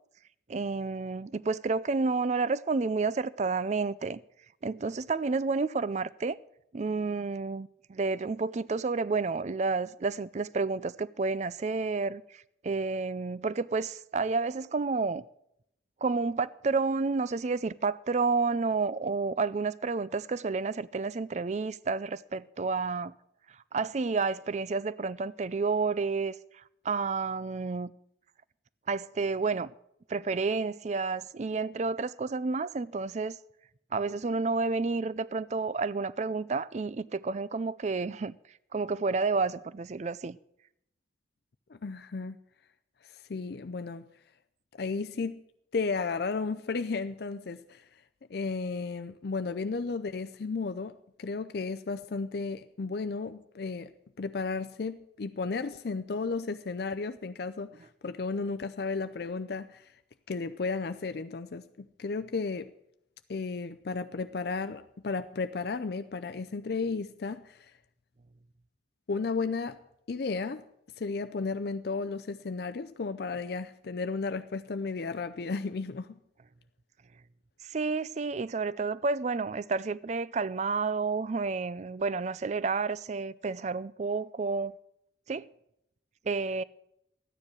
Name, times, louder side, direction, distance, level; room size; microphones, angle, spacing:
voice 1, 0.5-4.2 4.6-6.4 6.7-15.2 16.0-23.1 23.5-27.9 28.9-29.7 30.1-33.4 33.9-38.4 38.7-40.4 77.6-84.8 85.3-85.5 86.2-86.6, right 4 dB, 35° right, 0.4 m, -30 dB
voice 2, 41.7-42.4 43.1-44.0 44.8-45.4 45.7-47.8 48.3-53.9 54.2-59.9 60.3-62.7 63.3-67.7 69.1-69.8 70.1-70.6 71.0-76.2, left 4 dB, 55° left, 0.5 m, -34 dB
13.0 x 9.8 x 6.2 m
head